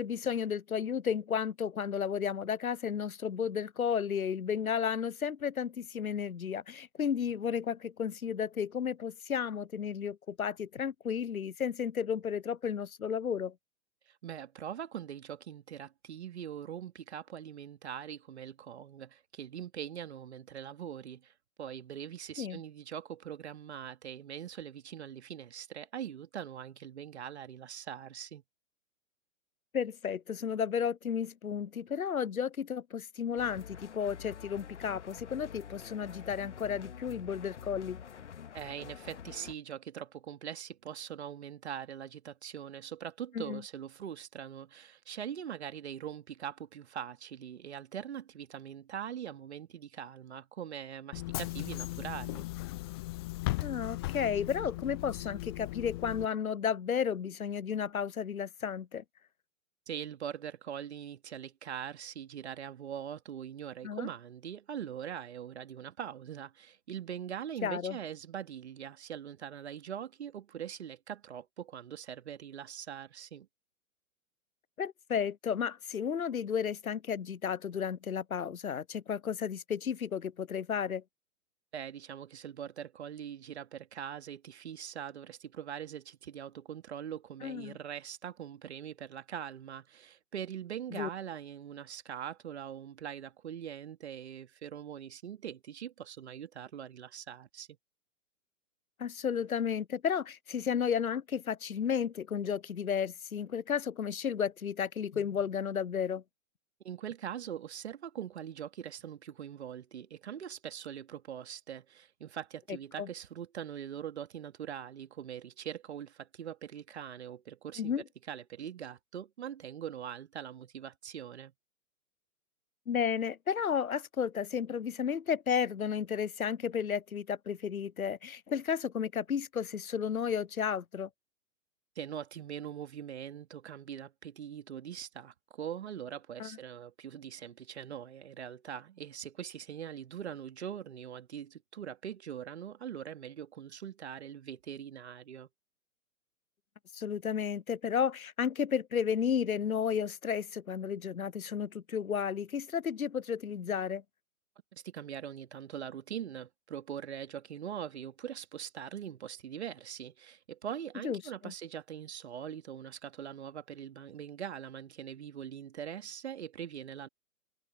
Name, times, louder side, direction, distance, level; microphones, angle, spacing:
voice 1, 0.0-13.5 22.4-22.6 29.7-38.0 43.3-43.6 53.6-59.0 63.8-64.1 67.6-68.0 74.8-81.0 87.4-87.8 90.9-91.1 99.0-106.2 113.0-113.1 117.8-118.0 122.9-131.1 136.4-136.6 146.9-154.0 161.0-161.5, left 7 dB, 85° left, 0.6 m, -33 dB
voice 2, 14.1-21.3 21.6-28.4 38.5-52.5 59.9-73.5 81.7-97.7 106.8-117.9 118.3-121.5 132.0-145.5 154.7-167.1, right 9 dB, 50° right, 2.5 m, -42 dB
sound 1, 33.4-39.5, left 8 dB, 55° left, 1.9 m, -47 dB
Bus / Engine, 51.1-56.3, left 19 dB, 20° left, 0.6 m, -37 dB
figure-of-eight pair, 120°, 41 cm